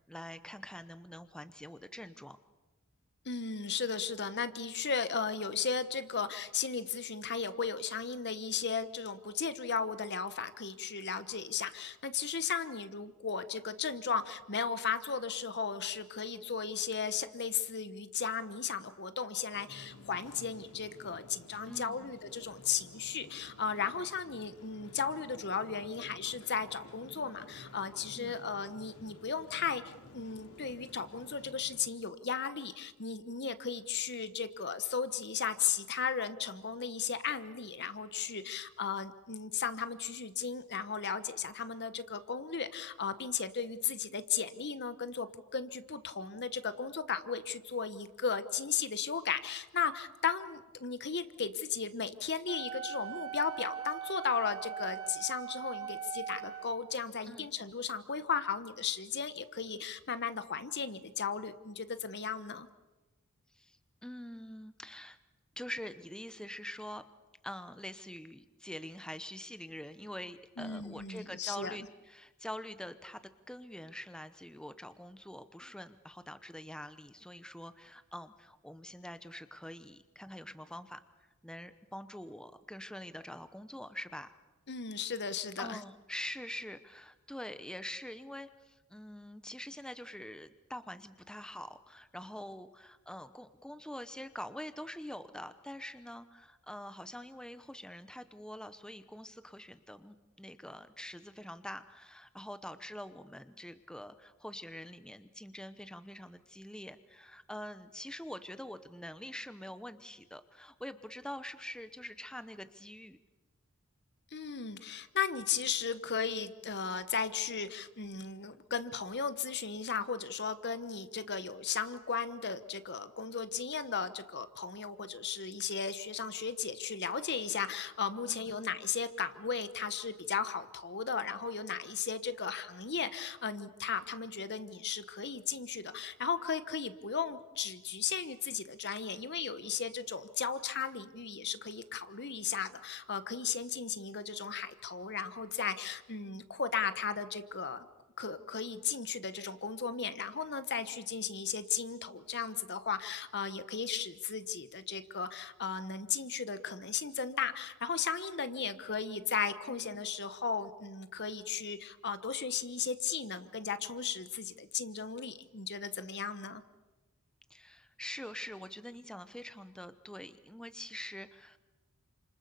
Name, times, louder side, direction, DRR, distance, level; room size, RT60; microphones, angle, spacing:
voice 1, 0.1-2.4 21.7-22.1 28.2-28.4 57.3-57.5 63.5-65.2 65.6-67.1 67.4-84.3 85.6-113.2 128.3-128.6 159.7-159.9 167.5-171.6, left 1 dB, 5° left, 11 dB, 0.9 m, -45 dB
voice 2, 3.2-62.7 70.6-71.8 84.7-85.8 114.3-147.9 148.2-166.6, left 6 dB, 50° left, 13 dB, 1.2 m, -35 dB
sound 1, 19.5-31.9, left 2 dB, 85° left, 3.2 m, -54 dB
Wind instrument woodwind instrument, 52.5-56.7, right 9 dB, 45° right, 5.2 m, -40 dB
29.5 x 27.0 x 6.8 m, 1.1 s
head